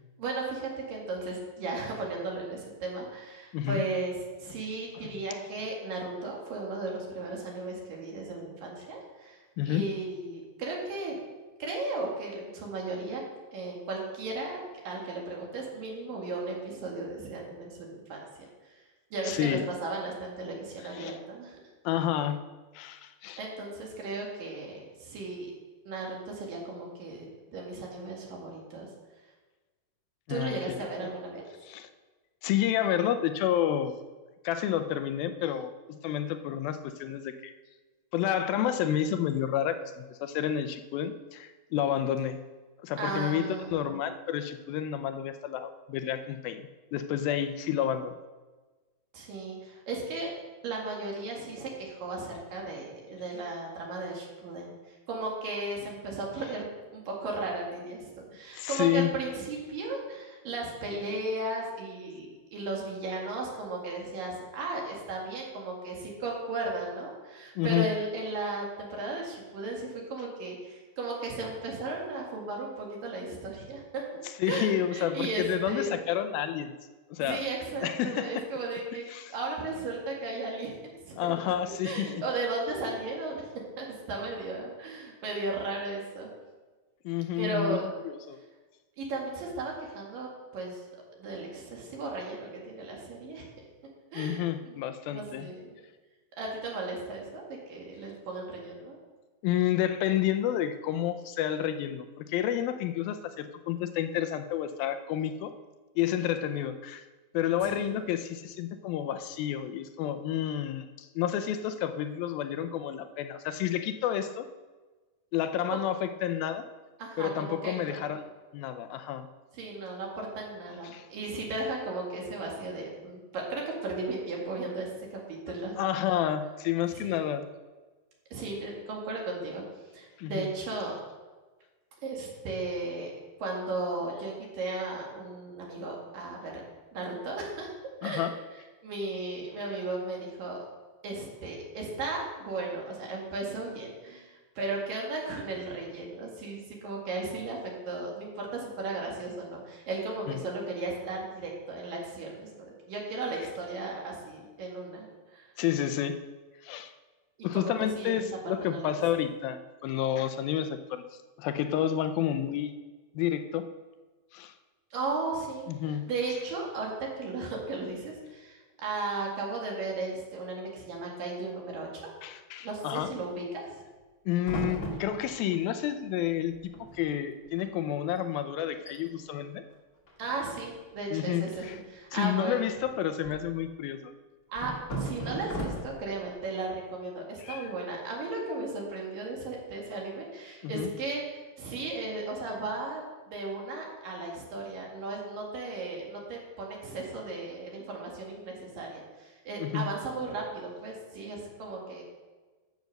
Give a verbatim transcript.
Bueno, fíjate que entonces, ya poniéndolo en ese tema, Ujú. pues sí diría que Naruto fue uno de los primeros animes que vi desde mi infancia, Ujú. y creo que creo que su mayoría, eh, cualquiera al que le preguntes, mínimo vio un episodio de ese anime en su infancia. Ya ves que los Sí. pasaban hasta en televisión abierta. Ajá. Entonces creo que sí, Naruto sería como que de mis animes favoritos. ¿Tú lo Ah, qué llegaste a ver cool. alguna vez? Sí llegué a verlo, de hecho, casi lo terminé, pero justamente por unas cuestiones de que, pues la trama se me hizo medio rara que se empezó a hacer en el Shippuden, lo abandoné. O sea, porque me vi todo Ah, normal, pero el Shippuden nomás lo vi hasta la pelea con Pain. Después de ahí sí lo abandoné. sí. Es que la mayoría sí se quejó acerca de, de la trama de Shippuden. Como que se empezó a poner un poco rara, dirías tú. Como que al Sí, principio las peleas y, y los villanos, como que decías, ah, está bien, como que sí concuerdan, ¿no? Pero ujú, en, en la temporada de Shippuden sí fue como que, como que se empezaron a fumar un poquito la historia. sí, o sea, Y porque ¿de dónde este, sacaron aliens? O sea, sí, exacto. Es como de que ahora resulta que hay aliens. ajá, sí. ¿O de dónde salieron? Está medio, medio raro eso. Ujú, muy Pero, curioso. y también se estaba quejando, pues, del excesivo relleno que tiene la serie. Ujú, No bastante. sé. ¿A ti te molesta eso de que les pongan relleno? Mm, dependiendo de cómo sea el relleno, porque hay relleno que incluso hasta cierto punto está interesante o está cómico y es entretenido, pero luego hay relleno que Sí. sí se siente como vacío y es como, mm, no sé si estos capítulos valieron como la pena. O sea, si le quito esto, la trama no Como, afecta en nada, pero ajá, como tampoco me que no. dejaron nada. Ajá. Sí, no, no aportan nada. Y sí te deja como que ese vacío de, "Mm, pa- creo que perdí mi tiempo viendo este capítulo". Ajá, sí, más que Sí, nada. sí, te- concuerdo contigo. De Ujú, hecho, este, cuando yo invité a un amigo a ver Naruto, ajá, mi, mi amigo me dijo, este, está bueno, o sea, empezó bien, pero ¿qué onda con el relleno? Sí, sí, como que a él sí le afectó, no importa si fuera gracioso o no, él como que solo quería estar directo en la acción, es como que yo quiero la historia así, en una, sí, sí, sí. y Pues como que sí, justamente esa es lo parte que no le pasa gustó. ahorita con los animes actuales. O sea, que todos van como muy directo. Oh, sí. Ujú. De hecho, ahorita que lo, que lo dices, acabo de ver este, un anime que se llama Kaiju número ocho. No sé si Ajá. lo ubicas. Mm, creo que sí. ¿No es el del tipo que tiene como una armadura de Kaiju justamente? Ah, sí, de hecho es Ujú. ese. Sí, Ah, no lo he bueno. visto, pero se me hace muy curioso. Ah, si no la has visto, créeme, te la recomiendo. Está muy buena. A mí lo que me sorprendió de ese, de ese anime es Ujú. que sí, eh, o sea, va de una a la historia. No es, no te, no te pone exceso de, de información innecesaria. Eh, Ujú. avanza muy rápido, pues sí, es como que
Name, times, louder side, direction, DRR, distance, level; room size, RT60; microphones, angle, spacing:
voice 1, 0.2-4.1 4.4-11.2 11.6-13.2 13.5-18.2 18.7-18.8 19.1-21.6 23.4-25.5 25.9-28.9 30.3-31.4 43.0-43.8 49.1-50.3 50.6-74.0 74.5-76.0 77.2-81.5 81.8-83.5 83.8-86.3 87.4-87.9 89.0-90.8 91.2-93.5 94.1-94.8 95.1-95.8 96.4-99.0 107.6-108.0 117.0-118.2 119.5-125.7 126.9-127.3 128.3-129.6 129.9-131.0 132.0-133.1 133.4-136.5 136.9-137.7 138.0-138.3 138.8-140.6 141.0-155.5 157.5-158.2 158.5-159.0 164.9-165.7 166.1-172.1 172.6-173.7 180.2-182.8 184.5-184.7 185.0-202.0, right 3 dB, 65° right, -1 dB, 3.6 m, -35 dB
voice 2, 3.5-3.8 4.9-5.1 9.6-9.9 19.2-19.7 20.8-21.2 21.9-22.4 22.7-23.4 30.3-31.1 31.6-31.9 32.4-34.0 34.4-37.5 38.1-42.4 42.8-48.1 58.5-59.1 67.6-67.9 74.4-76.7 77.1-77.4 77.8-78.3 79.1-79.3 81.2-82.2 87.1-88.4 94.1-95.5 99.4-105.5 106.0-107.0 107.3-114.5 115.3-116.6 117.2-118.2 118.5-119.3 120.8-121.1 125.5-127.5 130.2-130.5 138.0-138.4 150.3-150.4 155.6-156.2 156.6-156.9 157.4-161.0 161.4-162.7 163.2-163.7 164.3-164.5 165.7-166.1 172.2-173.1 174.3-179.6 181.1-181.8 182.1-184.1 187.4-187.7 190.6-190.9 199.6-200.0, left 11 dB, 80° left, 10 dB, 2.4 m, -30 dB
sound 1, 174.4-175.6 176.5-176.6 176.7-177.1 177.4-177.6 178.2-178.3 178.7-179.0 180.1-180.6 182.6-183.6 184.5-186.2, right 1 dB, 35° left, 1.5 m, -37 dB
13.0 x 6.6 x 6.5 m, 1.3 s
omnidirectional pair, 4.4 m